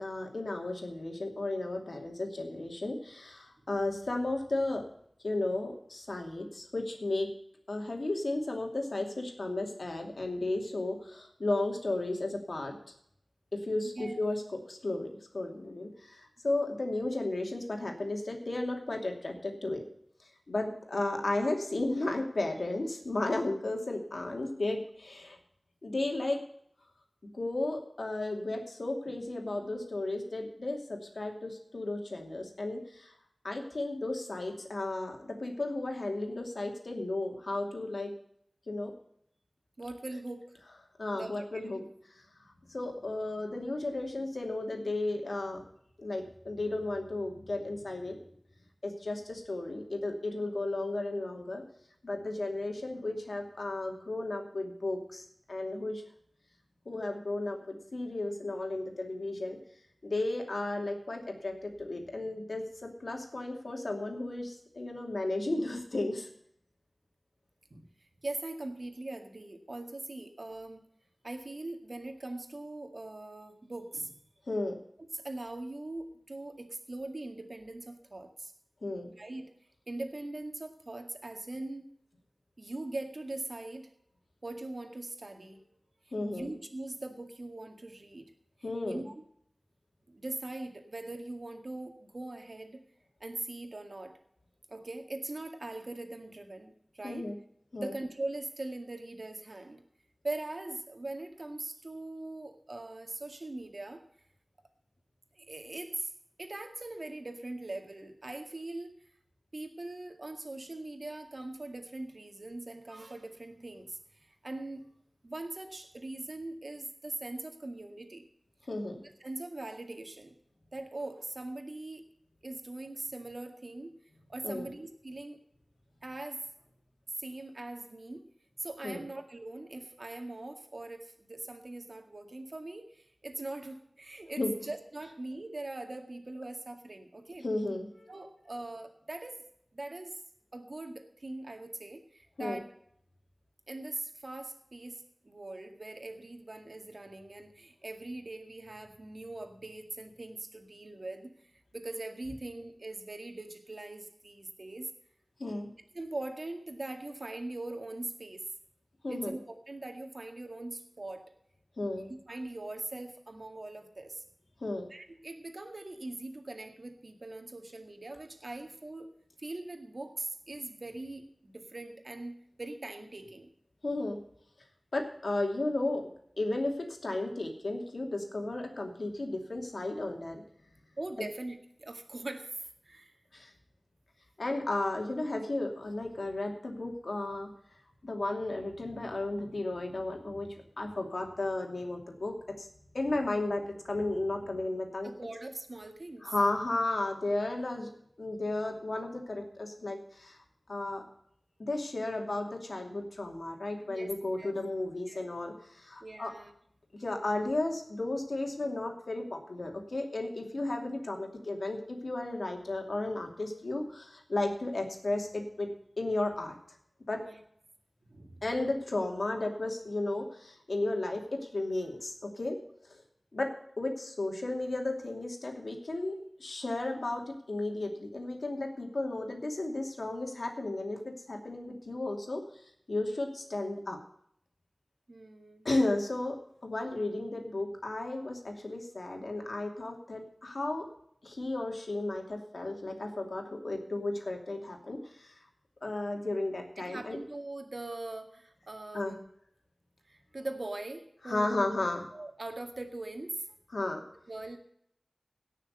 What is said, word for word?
uh, in our generation or in our parents' generation. Uh, some of the, you know, sites which make, uh, have you seen some of the sites which come as ad and they show long stories as a part, if you if you are sco- scrolling scrolling I mean. So the new generations, what happened is that they are not quite attracted to it. But uh, I have seen my parents, my uncles and aunts, they they like go uh, get so crazy about those stories that they subscribe to, to those channels. And I think those sites, uh, the people who are handling those sites, they know how to, like, you know, What will hook uh, the what will audience? hook. So uh, the new generations, they know that they uh, like they don't want to get inside it. It's just a story. It'll it will go longer and longer. But the generation which have uh, grown up with books and which who have grown up with serials and all in the television, they are like quite attracted to it, and that's a plus point for someone who is, you know, managing those things. Yes, I completely agree. Also, see, um, I feel when it comes to uh, books, Hmm. books allow you to explore the independence of thoughts, Hmm. right? Independence of thoughts, as in you get to decide what you want to study. Hmm. You Hmm. choose the book you want to read. You Hmm. decide whether you want to go ahead and see it or not. Okay, it's not algorithm driven, right? Hmm. The Hmm. control is still in the reader's hand. Whereas when it comes to uh, social media, it's it acts on a very different level. I feel people on social media come for different reasons and come for different things. And one such reason is the sense of community, Hmm. the sense of validation, that oh, somebody is doing similar thing, or somebody Hmm. is feeling as same as me, so I am Hmm. not alone. If I am off, or if th- something is not working for me, it's not it's Hmm. just not me, there are other people who are suffering. Okay, Hmm. so uh, that is that is a good thing, I would say, that Hmm. in this fast paced world where everyone is running and every day we have new updates and things to deal with, because everything is very digitalized these days, Hmm. it's important that you find your own space. It's Hmm. important that you find your own spot. Hmm. You find yourself among all of this. Hmm. And it become very easy to connect with people on social media, which I fo- feel with books is very different and very time taking. Hmm. But uh, you know, even if it's time taken, you discover a completely different side on that. Oh, Have- definitely, of course. And uh, you know, have you uh, like uh, read the book, uh, the one written by Arundhati Roy, the one which I forgot the name of the book. It's in my mind, but it's coming not coming in my The tongue. It's God of Small Things. ha ha. There, the there one of the characters like uh they share about the childhood trauma, right? When Yes, they go to the yes, movies and all. yes. Uh, Yeah. yeah, earlier those days were not very popular, okay? And if you have any traumatic event, if you are a writer or an artist, you like to express it with in your art. But Yes. and the trauma that was, you know, in your life, it remains, okay? But with social media, the thing is that we can share about it immediately, and we can let people know that this and this wrong is happening, and if it's happening with you also, you should stand up. Hmm. So while reading that book, I was actually sad, and I thought that how he or she might have felt. Like, I forgot who it, to which character it happened uh, during that It time. And happened to the uh, um to the boy ha who ha ha out of the twins, ha. the girl.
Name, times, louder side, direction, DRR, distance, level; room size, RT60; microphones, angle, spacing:
voice 1, 0.0-4.8 5.2-7.3 7.7-12.7 13.5-19.8 20.5-25.4 25.8-26.4 27.3-33.1 33.4-38.1 38.7-38.9 41.0-41.8 42.7-45.6 46.0-48.2 48.8-51.6 52.0-56.0 56.9-59.6 60.0-66.3 74.5-74.8 78.8-79.1 86.1-86.5 88.6-89.0 97.0-97.4 97.7-97.9 118.7-119.0 124.4-124.7 128.8-129.0 134.4-134.5 137.4-138.1 142.4-142.6 155.4-155.7 159.0-159.3 161.8-162.1 164.6-164.9 173.8-174.2 174.9-176.0 176.4-180.4 183.3-183.5 184.4-187.5 188.0-190.5 190.8-192.7 192.9-195.1 196.2-197.9 198.2-200.4 200.7-201.0 201.6-206.3 207.0-215.7 216.0-216.6 217.1-217.2 218.4-222.6 222.9-223.0 223.3-223.5 223.8-231.0 231.3-232.6 232.9-234.0 235.6-236.4 236.6-240.9 241.2-245.4 245.8-247.2 248.9-249.1 251.2-252.0 253.7-254.0, left 2 dB, 85° left, 2 dB, 2.6 m, -34 dB
voice 2, 13.8-14.2 20.7-20.8 39.8-40.6 41.1-41.8 67.7-70.8 71.2-74.2 75.1-78.5 79.2-79.5 79.9-81.9 82.6-83.9 84.4-85.6 86.3-88.3 88.6-89.1 90.1-92.8 93.2-94.2 94.7-97.3 97.7-99.8 100.2-104.1 105.3-106.1 106.4-109.0 109.5-114.9 115.2-118.2 119.2-120.3 120.7-122.0 122.4-123.9 124.3-125.4 126.0-126.5 127.2-128.3 128.6-137.5 138.1-139.5 139.7-140.2 140.5-142.7 143.7-151.3 151.7-154.9 155.9-158.5 159.1-161.3 162.0-164.2 164.9-169.1 169.4-173.5 181.0-183.2 195.0-196.2 197.5-197.6 203.8-204.1 204.4-204.5 205.1-205.2 206.0-206.5 217.2-217.4 218.1-218.4 235.1-235.7 246.8-249.2 250.1-251.8 252.1-253.6 254.3-254.6, right 2 dB, 65° right, 5 dB, 2.0 m, -41 dB
17.5 x 6.5 x 6.7 m, 0.69 s
wide cardioid pair, 55°, 0 cm